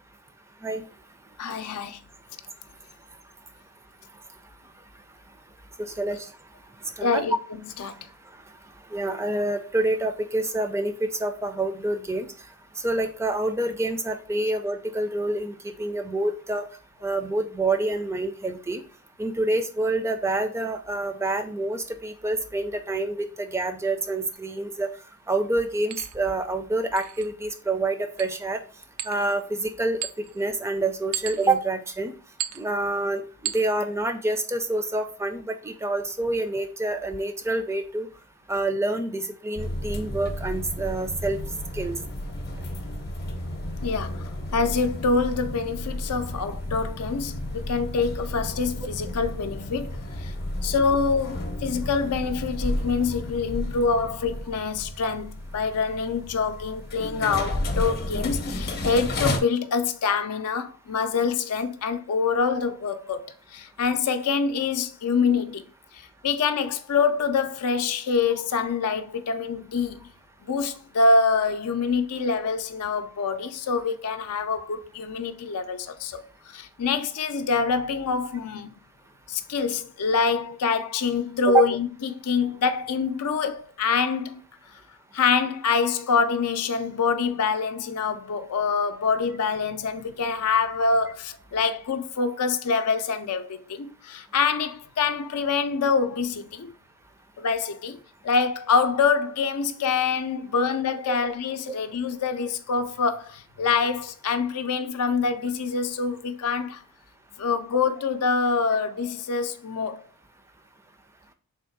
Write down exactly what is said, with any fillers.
Hi. Hi, hi. So shall I s- Yeah, start? you can start. Yeah. Uh, today topic is uh, benefits of uh, outdoor games. So like uh, outdoor games are play a vertical role in keeping uh, both uh, uh, both body and mind healthy. In today's world, uh, where the uh, where most people spend the time with the gadgets and screens, uh, outdoor games, uh, outdoor activities provide a fresh air, uh, physical fitness, and a social interaction. Uh, they are not just a source of fun, but it also a nature a natural way to uh, learn discipline, teamwork, and uh, self skills. Yeah, as you told the benefits of outdoor games, we can take first is physical benefit. So, physical benefit it means it will improve our fitness, strength by running, jogging, playing outdoor games, help to build a stamina, muscle strength, and overall the workout. And second is immunity. We can explore to the fresh air, sunlight, vitamin D, boost the immunity levels in our body so we can have a good immunity levels also. Next is developing of mm, skills like catching, throwing, kicking that improve and hand eyes coordination, body balance in our bo- uh, body balance, and we can have uh, like good focus levels and everything. And it can prevent the obesity obesity. Like outdoor games can burn the calories, reduce the risk of uh, lives, and prevent from the diseases. So we can't uh, go through the diseases more.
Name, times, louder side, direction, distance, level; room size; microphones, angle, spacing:
voice 1, 1.4-2.0 7.0-7.9 43.8-50.3 50.6-65.6 66.2-70.0 70.4-76.2 76.5-78.7 79.3-84.4 85.1-96.7 97.4-98.0 98.2-106.8 107.4-110.0, left 5 dB, 90° left, 0.5 m, -25 dB
voice 2, 5.8-6.3 7.0-7.2 8.9-12.3 12.8-16.7 17.0-18.8 19.2-24.9 25.3-28.6 29.1-32.1 32.6-38.1 38.5-41.4 41.7-42.0 81.5-81.7, right 2 dB, 10° right, 0.4 m, -27 dB
sound 1, 24.3-24.4 25.9-26.2 27.0-27.3 28.2-28.4 29.0-29.4 30.0-30.4 31.1-31.6 32.4-32.7 33.4-33.7, right 11 dB, 85° right, 0.4 m, -34 dB
sound 2, 39.6-59.4, left 1 dB, 45° left, 0.7 m, -32 dB
3.5 x 2.8 x 4.5 m
head